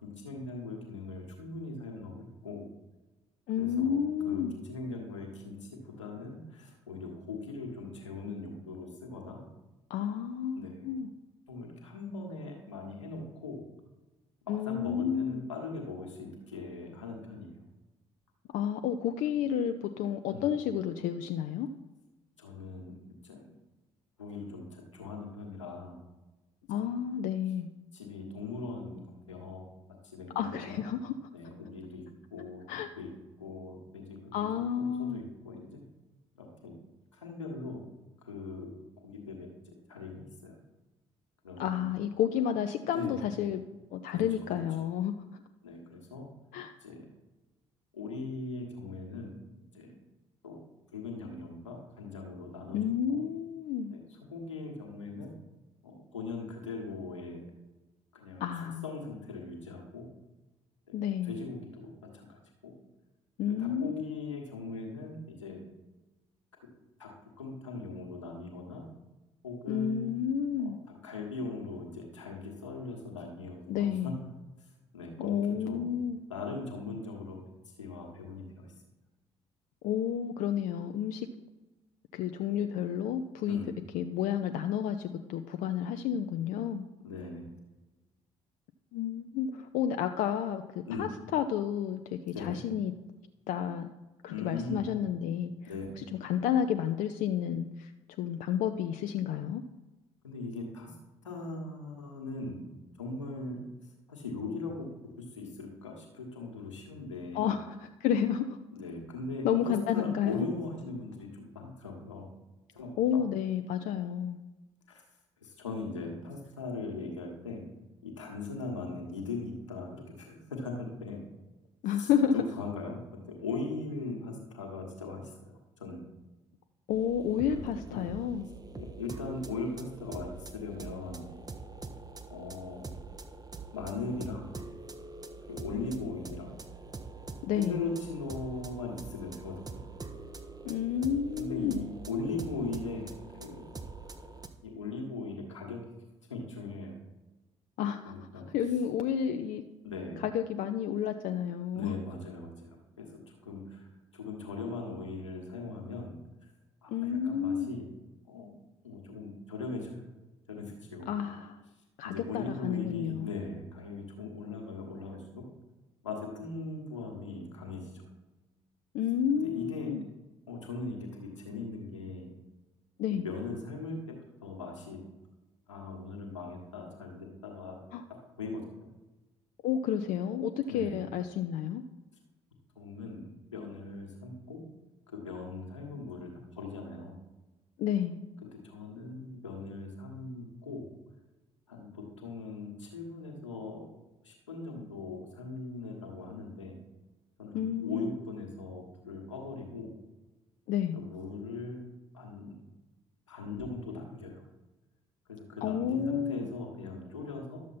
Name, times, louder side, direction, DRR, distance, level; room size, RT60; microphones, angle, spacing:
voice 1, 0.0-2.6 3.5-9.4 10.5-10.8 11.5-13.6 14.4-17.5 20.3-20.4 22.4-22.9 23.2-23.5 24.2-26.0 26.7-26.9 27.9-29.0 29.3-29.6 30.0-30.8 31.3-32.0 32.3-32.6 33.0-33.1 33.4-34.3 34.8-35.8 36.4-36.7 37.1-37.8 38.2-38.7 39.0-39.5 39.9-40.6 41.4-41.8 42.9-43.3 44.1-44.2 45.6-46.3 46.8-47.0 47.9-49.3 49.7-49.9 50.4-50.6 50.9-52.8 53.1-53.2 53.9-55.3 55.8-57.4 58.1-58.5 58.8-60.1 61.2-62.7 63.6-65.6 66.6-66.7 67.0-67.1 67.4-68.8 69.4-70.2 70.6-74.1 74.9-75.3 75.6-75.9 76.3-77.4 77.8-78.7 83.5-83.7 87.0-87.5 90.8-91.0 92.3-92.6 94.3-94.9 95.7-96.0 100.2-100.9 101.2-102.7 103.0-103.6 104.1-104.9 105.2-107.5 108.7-112.3 112.7-113.2 114.9-115.0 115.4-117.6 118.0-121.2 121.9-126.0 127.5-128.1 128.7-131.3 132.3-132.9 133.7-134.5 135.5-136.5 137.7-139.6 141.4-143.1 143.4-143.6 144.6-145.8 146.3-146.9 148.0-148.5 149.8-150.2 151.7-152.7 153.0-156.1 156.8-157.8 158.3-158.5 158.8-160.0 160.5-161.1 162.0-165.4 166.0-167.9 169.4-169.9 170.5-172.3 173.1-175.0 175.7-177.8 178.4-178.6 180.7-181.0 182.7-184.6 185.1-187.1 188.4-190.9 191.7-193.9 194.2-196.7 197.4-199.9 200.9-201.8 202.1-202.5 203.3-204.4 205.3-207.6, left 3 dB, 90° left, 0 dB, 1.5 m, -40 dB
voice 2, 3.5-4.6 9.9-11.1 14.5-15.4 18.5-21.7 26.7-27.7 30.3-31.1 32.7-32.9 34.3-35.2 41.6-43.6 43.9-45.1 46.5-46.8 52.7-53.9 58.4-58.8 60.9-61.4 63.4-64.4 69.7-70.8 73.7-74.2 75.2-76.2 79.8-81.3 82.1-83.6 83.9-86.8 88.9-92.9 93.5-93.9 94.2-95.7 96.0-97.9 98.2-99.6 107.3-108.6 109.4-110.5 113.0-114.4 121.8-122.4 126.9-128.5 137.4-137.8 140.6-141.8 142.3-142.4 147.8-148.1 148.5-149.6 150.2-152.0 156.9-157.7 161.1-161.6 162.0-163.3 168.9-170.0 173.0-173.3 177.9-178.0 179.6-181.8 187.8-188.2 197.5-198.1 200.7-201.0 205.6-206.5, left 9 dB, 60° left, 7 dB, 0.5 m, -31 dB
sound 1, 126.9-144.5, right 3 dB, 25° right, 1.1 m, -45 dB
12.0 x 7.2 x 4.3 m, 1.1 s
figure-of-eight pair, 45°, 15 cm